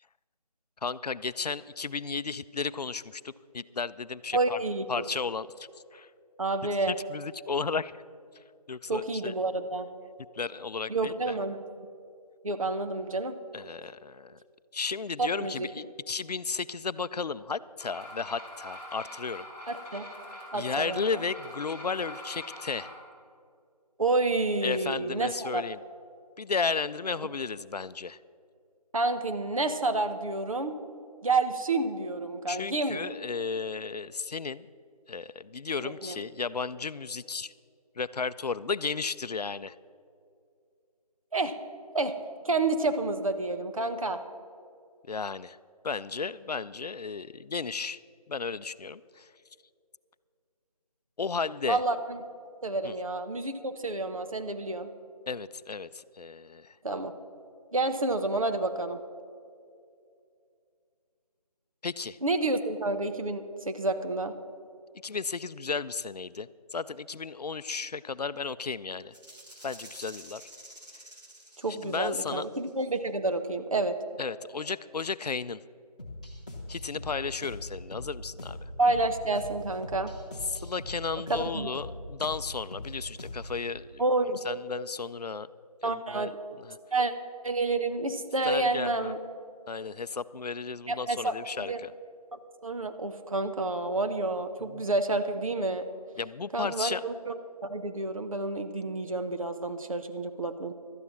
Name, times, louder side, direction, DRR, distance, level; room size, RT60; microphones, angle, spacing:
voice 1, 0.8-4.6 4.9-6.1 6.9-8.0 8.7-9.3 10.3-11.1 13.5-14.4 14.7-19.5 20.5-22.9 24.6-25.8 26.4-28.2 32.5-34.7 35.1-37.5 38.0-39.8 45.1-45.6 45.8-48.0 48.3-49.3 51.2-51.8 52.8-53.0 55.3-56.8 61.8-62.2 65.0-69.1 69.6-70.5 71.7-72.5 74.2-75.6 76.7-78.7 80.5-84.0 84.4-85.5 85.8-86.3 86.6-86.8 88.4-89.1 89.7-91.9 94.6-94.9 96.2-97.0, left 5 dB, 75° left, 16 dB, 0.5 m, -34 dB
voice 2, 4.3-5.0 6.4-7.0 8.9-9.9 10.9-11.6 12.4-13.4 15.2-15.7 19.7-20.1 20.5-21.0 24.0-25.6 28.9-30.7 31.2-33.0 35.8-36.2 41.3-41.5 41.9-42.1 42.4-44.2 51.6-52.2 52.6-54.9 56.8-57.1 57.7-59.0 62.2-64.3 71.6-74.0 78.8-80.1 81.3-81.7 84.0-84.4 85.8-86.4 86.9-87.1 87.4-89.2 90.9-91.3 91.6-91.8 92.6-95.8 96.5-97.3 97.6-100.7, right 2 dB, 55° right, 8 dB, 1.0 m, -29 dB
sound 1, 17.8-22.9, left 1 dB, 20° right, 4.0 m, -44 dB
Rattle (instrument), 69.1-73.0, right 1 dB, 85° right, 2.9 m, -50 dB
sound 2, 76.0-83.6, left 1 dB, 10° left, 0.7 m, -41 dB
12.5 x 9.6 x 6.1 m, 2.3 s
figure-of-eight pair, 170°, 21 cm